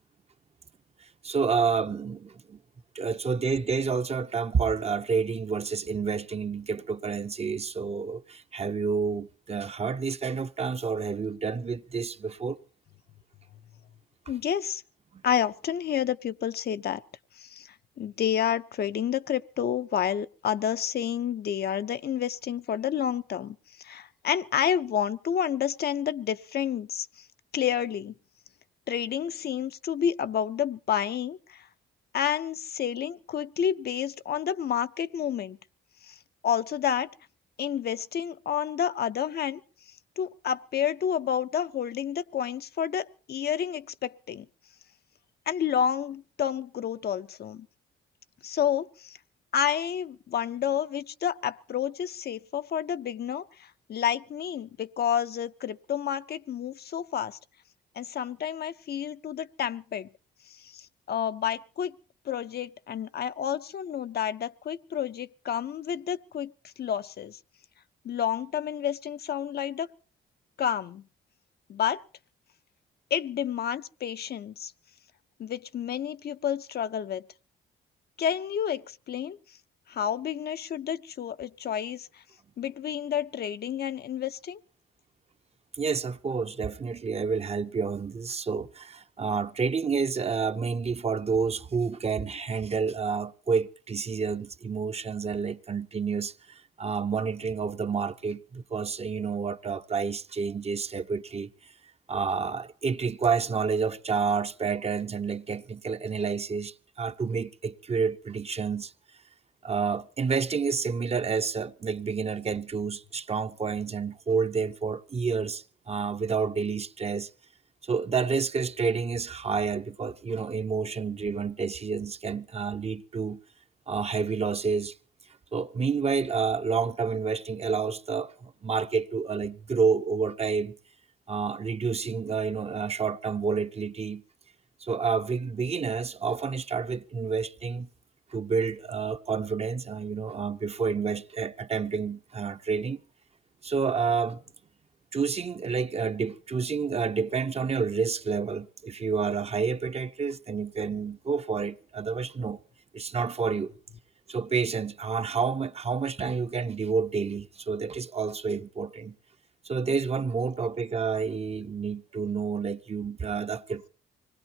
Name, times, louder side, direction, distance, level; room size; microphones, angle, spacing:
voice 1, 1.0-2.6 2.9-12.6 15.1-15.2 85.8-101.5 102.1-108.9 109.6-117.3 117.8-123.4 123.9-124.9 125.5-130.8 131.3-134.2 134.8-137.9 138.3-143.0 143.6-144.4 145.1-152.6 152.9-153.7 154.3-159.2 159.6-163.9, right 5 dB, 30° right, 0.8 m, -29 dB
voice 2, 14.3-14.8 15.2-17.0 17.4-23.6 23.8-27.1 27.5-28.1 28.9-31.7 32.1-35.6 36.0-36.1 36.4-37.1 37.6-39.6 40.2-44.5 45.5-47.7 48.4-49.2 49.5-57.4 58.0-60.1 60.5-61.9 62.3-66.5 66.8-67.4 68.0-69.9 70.6-71.0 71.7-72.0 73.1-74.7 75.4-77.2 78.2-79.4 79.9-82.2 82.6-84.6, left 9 dB, 55° left, 0.7 m, -29 dB
25.0 x 19.5 x 2.9 m
cardioid pair, 90°, 20 cm